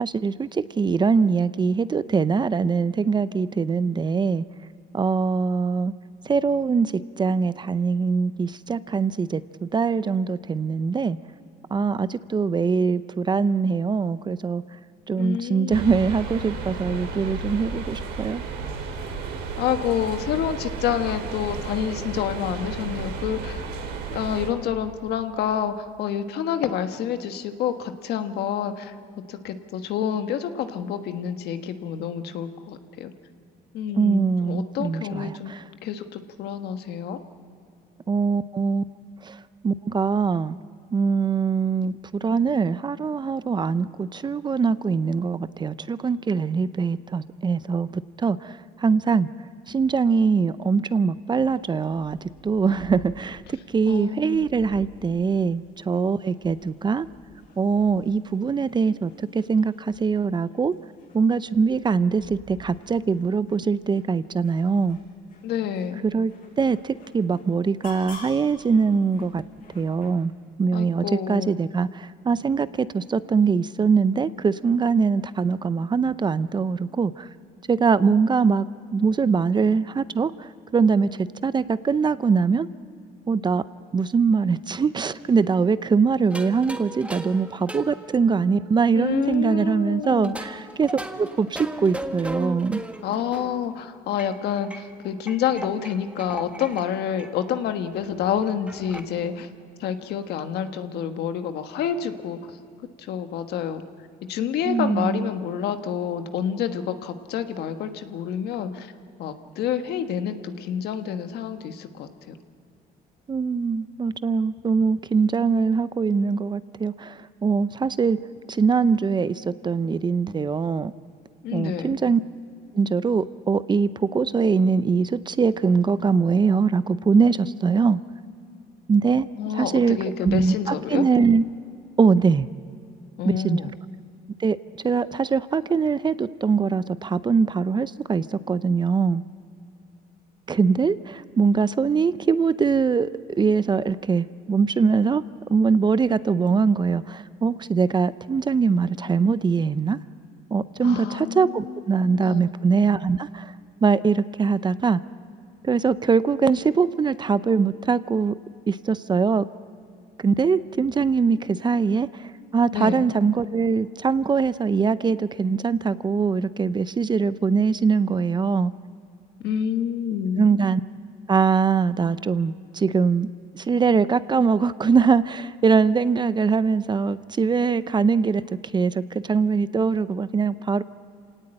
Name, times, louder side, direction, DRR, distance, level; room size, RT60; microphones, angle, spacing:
voice 1, 0.0-4.4 4.9-5.9 6.2-11.2 11.7-14.6 15.1-18.4 34.0-35.6 38.1-38.8 39.2-39.4 39.6-40.6 40.9-49.3 49.7-52.2 52.4-53.4 53.7-57.1 57.6-60.7 61.1-65.0 66.0-66.3 66.6-69.4 69.7-70.3 70.6-77.3 77.7-78.7 78.9-82.7 83.3-83.6 83.9-90.9 91.2-92.8 104.7-105.3 113.3-118.2 118.5-120.9 121.5-122.2 122.7-128.0 128.9-130.0 130.2-131.4 132.0-132.5 133.3-133.7 134.4-134.6 134.8-139.2 140.5-143.1 143.4-145.2 145.5-150.0 150.5-153.5 153.8-155.0 155.6-158.3 158.7-159.5 160.2-168.7 170.4-170.8 171.3-173.3 173.5-178.4 178.7-180.8, right 5 dB, 25° right, 15 dB, 0.5 m, -22 dB
voice 2, 15.2-16.0 19.6-23.7 24.1-28.9 29.3-33.1 33.7-35.5 35.8-37.2 53.9-54.5 65.4-66.0 70.7-71.5 88.9-90.4 93.0-99.5 99.8-102.6 103.0-103.8 104.3-108.9 109.2-112.3 121.4-122.0 129.4-131.0 133.2-133.7 150.8-151.8 152.2-152.4 162.7-163.0 169.4-170.5, left 9 dB, 75° left, 8 dB, 1.4 m, -28 dB
sound 1, 15.7-24.5, right 4 dB, 80° right, 3.6 m, -33 dB
sound 2, 51.4-70.1, left 3 dB, 55° left, 6.6 m, -50 dB
sound 3, 86.3-89.4 90.0-93.6 94.1-96.9 97.2-97.3 97.6-97.7 97.9-99.0, right 1 dB, 5° right, 1.6 m, -37 dB
27.0 x 18.0 x 8.8 m, 2.5 s
cardioid pair, 110°, 17 cm